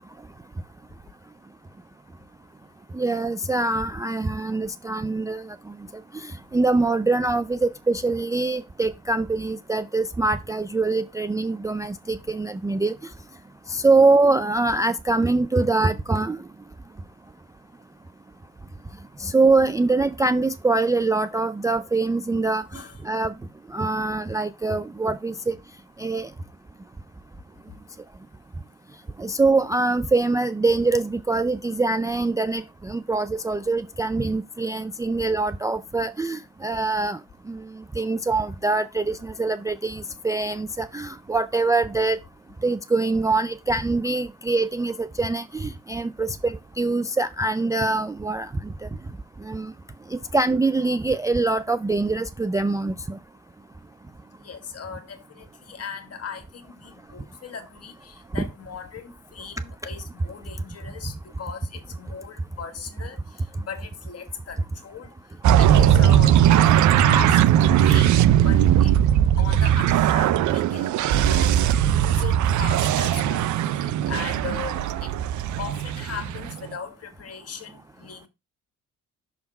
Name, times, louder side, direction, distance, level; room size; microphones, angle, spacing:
voice 1, 2.9-5.7 6.1-12.9 13.7-16.4 19.2-23.3 23.7-25.5 26.0-26.3 29.2-37.2 37.5-37.6 38.0-42.2 42.6-48.9 49.4-49.7 50.1-53.2 58.3-58.5, right 3 dB, 10° right, 0.4 m, -24 dB
voice 2, 54.4-65.1 65.6-66.7 67.0-69.0 69.4-75.1 75.6-78.3, left 6 dB, 40° left, 1.8 m, -38 dB
sound 1, 65.4-76.6, right 11 dB, 50° right, 0.6 m, -19 dB
5.8 x 3.5 x 5.3 m
hypercardioid pair, 50°, 37 cm